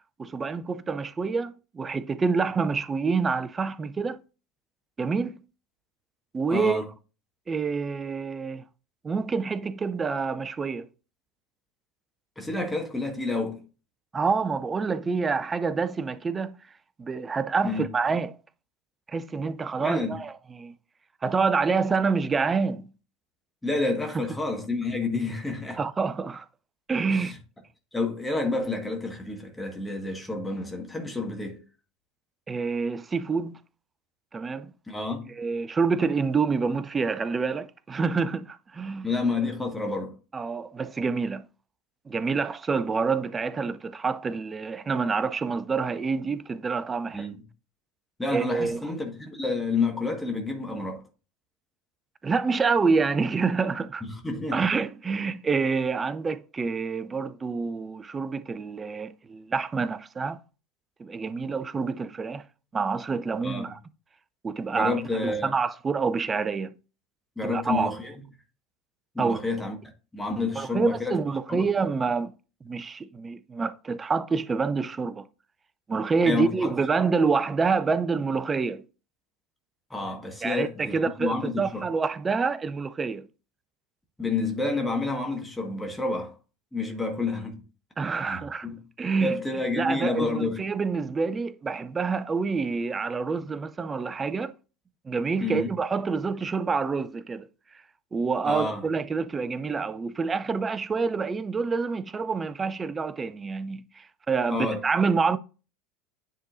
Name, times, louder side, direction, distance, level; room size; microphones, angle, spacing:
voice 1, 0.2-4.2 5.0-5.4 6.3-6.8 7.5-8.6 9.0-10.9 14.1-16.5 17.0-18.4 19.1-20.7 21.2-22.9 25.8-26.5 26.9-27.3 32.5-33.6 34.3-34.7 35.4-39.1 40.3-41.5 42.1-47.3 48.3-48.8 52.2-54.0 54.5-60.4 61.0-62.4 62.7-63.8 64.4-66.7 67.4-67.9 69.2-69.4 70.6-72.3 72.6-75.3 75.9-78.8 80.4-83.3 88.0-88.7 89.0-89.4 89.8-94.5 95.1-97.5 98.1-105.4, right 4 dB, 25° right, 0.4 m, -27 dB
voice 2, 6.5-6.9 12.4-13.6 17.6-17.9 19.8-20.2 23.6-25.8 27.1-27.4 27.9-31.6 34.9-35.3 39.0-40.1 47.1-47.4 48.2-51.0 54.0-54.6 63.4-63.7 64.7-65.5 67.4-68.1 69.1-69.8 70.1-71.2 71.5-71.7 76.2-76.7 79.9-81.9 84.2-86.3 86.7-87.6 88.3-88.8 89.2-90.6 95.4-95.7 98.4-98.8 104.5-104.8, left 3 dB, 10° left, 1.5 m, -29 dB
9.9 x 3.7 x 2.5 m
hypercardioid pair, 80°, 0 cm